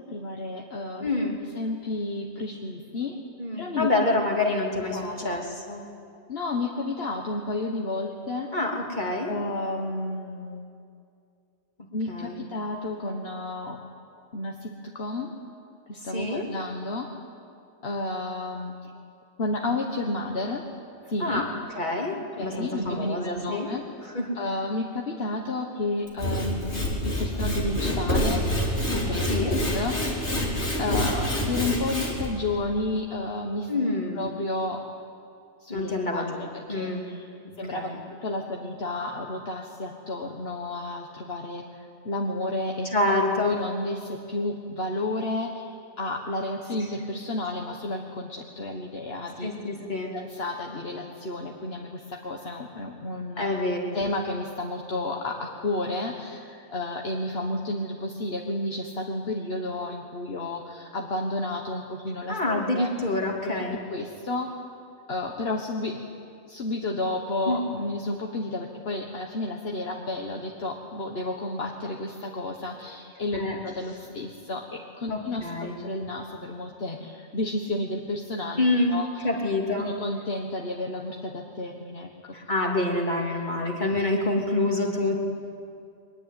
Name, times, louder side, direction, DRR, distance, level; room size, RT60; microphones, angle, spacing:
voice 1, 0.0-1.1 1.5-3.2 3.5-3.9 4.9-5.4 6.3-8.5 9.3-10.7 11.9-13.8 14.3-15.3 15.9-17.1 17.8-18.9 19.4-20.7 21.1-21.4 22.2-23.9 24.4-28.5 29.1-30.2 30.8-33.7 34.1-34.8 35.6-42.9 43.4-45.7 46.0-49.5 50.1-53.6 53.9-62.9 63.4-64.5 65.1-66.0 66.5-78.6 78.9-79.3 79.9-82.4, left 2 dB, 60° left, 1 dB, 1.8 m, -32 dB
voice 2, 1.0-1.4 3.4-5.8 8.5-9.3 12.1-12.4 16.1-16.4 21.2-21.4 21.8-23.7 24.1-24.4 29.3-29.6 33.7-34.2 35.7-37.0 37.7-38.0 42.9-43.6 49.4-50.2 53.4-53.8 62.3-63.8 67.5-67.6 73.3-73.6 75.1-75.8 78.6-78.9 79.2-79.9 82.3-85.2, left 2 dB, 40° left, 0 dB, 3.2 m, -27 dB
Sawing / Wood, 26.1-32.3, left 1 dB, 80° left, 4.0 m, -27 dB
23.0 x 21.0 x 9.3 m, 2.4 s
omnidirectional pair, 1.2 m